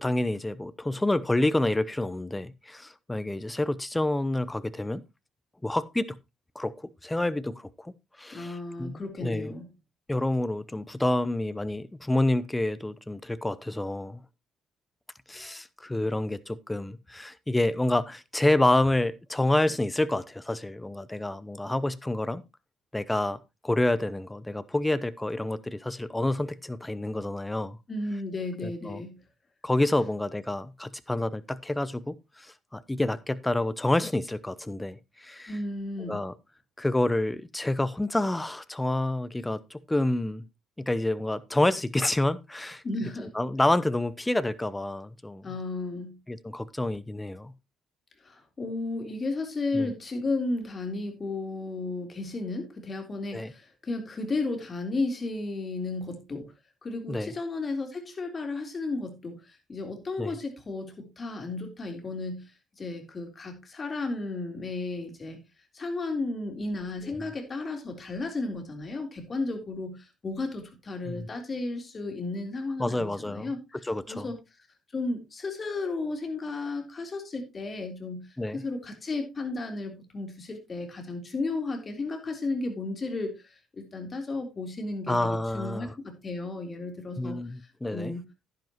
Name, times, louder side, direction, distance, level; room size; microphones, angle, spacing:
voice 1, 0.0-5.0 5.6-6.1 6.5-7.9 8.2-9.5 10.1-14.2 15.3-22.4 22.9-27.8 28.6-29.0 29.6-35.6 36.1-36.3 36.8-40.4 40.8-42.8 43.3-45.5 46.3-47.5 49.7-49.9 53.3-53.5 57.1-57.3 60.2-60.3 67.0-67.3 71.1-71.2 72.8-73.5 73.8-74.3 78.4-78.6 85.1-85.9 87.2-88.1, left 1 dB, 15° left, 0.9 m, -28 dB
voice 2, 8.3-9.7 27.9-29.2 35.5-36.2 42.8-43.3 45.4-46.2 48.2-56.5 56.8-62.5 62.8-65.4 65.7-73.8 74.1-74.3 74.9-88.3, left 3 dB, 35° left, 3.6 m, -34 dB
10.5 x 10.5 x 3.0 m
hypercardioid pair, 50°, 0 cm